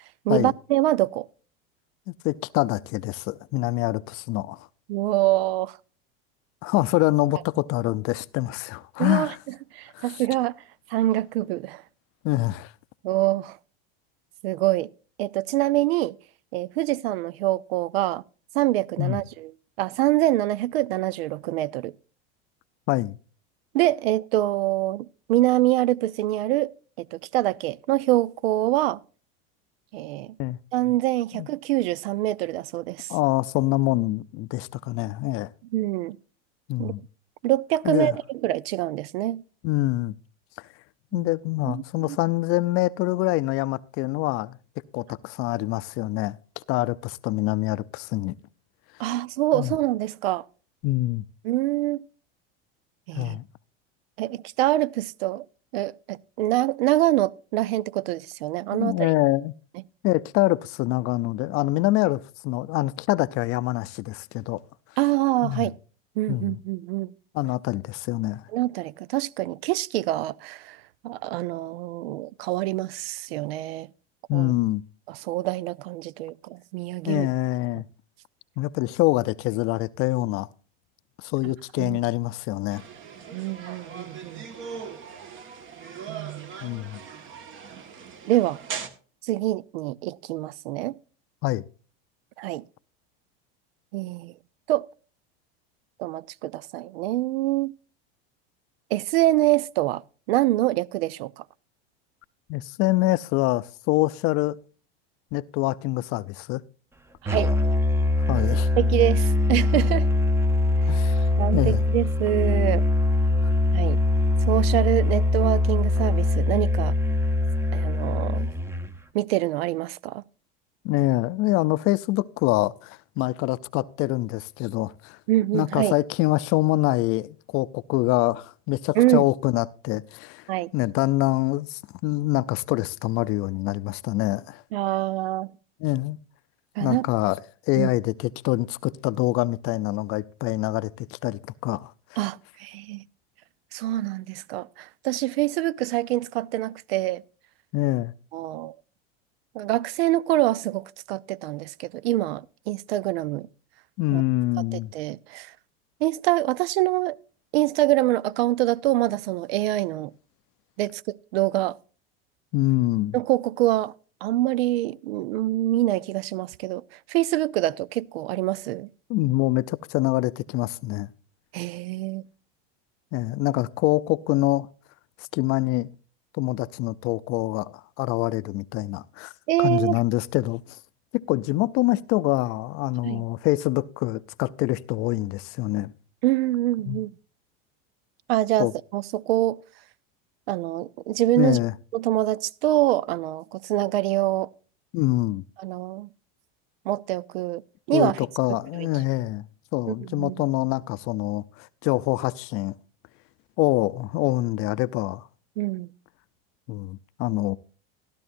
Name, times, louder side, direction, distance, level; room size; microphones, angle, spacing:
voice 1, 0.3-1.3 4.9-5.8 9.0-9.3 9.7-10.5 10.9-11.8 13.0-13.6 14.4-14.9 15.2-16.2 16.5-18.2 18.5-19.5 19.8-21.9 23.7-26.7 27.0-29.0 29.9-30.4 30.7-33.1 35.7-36.2 36.8-36.9 37.4-39.4 41.1-41.3 41.7-42.2 49.0-50.4 51.4-52.0 53.1-53.4 54.2-55.4 55.7-59.1 65.0-65.7 66.2-67.1 68.5-70.8 71.0-73.9 74.3-74.5 75.1-77.3 81.8-82.0 83.3-84.5 86.1-86.5 88.3-88.6 89.2-91.0 92.4-92.6 93.9-94.3 94.7-94.9 96.0-97.7 98.9-100.0 100.3-101.4 107.2-107.5 108.8-110.1 111.4-112.8 113.7-114.0 114.5-117.0 117.7-118.5 119.1-120.2 125.3-125.9 128.9-129.2 130.5-130.7 134.7-135.5 136.8-137.0 137.8-137.9 142.2-143.0 143.7-147.2 148.3-148.7 149.5-153.5 154.1-154.2 154.9-155.5 156.0-157.2 157.5-160.1 160.8-161.8 163.1-163.9 164.2-166.8 167.1-168.9 171.5-172.2 179.5-180.0 183.0-183.2 186.2-187.1 188.3-189.6 190.5-191.6 191.9-194.5 195.6-196.1 196.9-197.6 197.9-198.2 199.9-200.4 205.6-205.9, right 16 dB, 80° right, 0.6 m, -25 dB
voice 2, 2.2-4.7 6.6-9.4 9.9-10.1 12.2-12.7 19.0-19.2 22.9-23.2 30.4-30.6 31.3-31.5 33.1-35.5 36.7-37.0 37.8-38.2 39.6-40.2 41.1-44.6 44.9-48.3 49.5-49.7 50.8-51.2 53.1-53.4 58.7-59.5 60.0-64.6 65.4-65.7 66.3-66.6 67.3-68.4 74.3-74.8 77.0-77.8 78.6-80.5 81.2-82.8 86.6-87.0 91.4-91.6 102.5-104.6 105.3-106.6 108.3-108.7 110.8-111.8 120.8-125.2 125.5-130.4 130.7-134.6 135.8-136.2 136.8-137.4 137.7-141.9 147.7-148.1 154.0-154.9 162.5-163.2 169.1-171.1 173.1-174.7 175.3-175.9 176.4-179.3 179.6-180.6 181.1-185.9 186.8-187.0 188.6-188.7 191.4-191.7 194.9-195.4 197.9-199.4 199.7-202.7 203.6-205.3 206.7-207.6, left 19 dB, 50° left, 0.5 m, -25 dB
sound 1, 82.7-88.9, right 6 dB, 40° right, 1.6 m, -40 dB
Musical instrument, 107.3-119.0, left 2 dB, 10° right, 0.8 m, -22 dB
15.0 x 12.0 x 2.6 m
supercardioid pair, 120°, 30 cm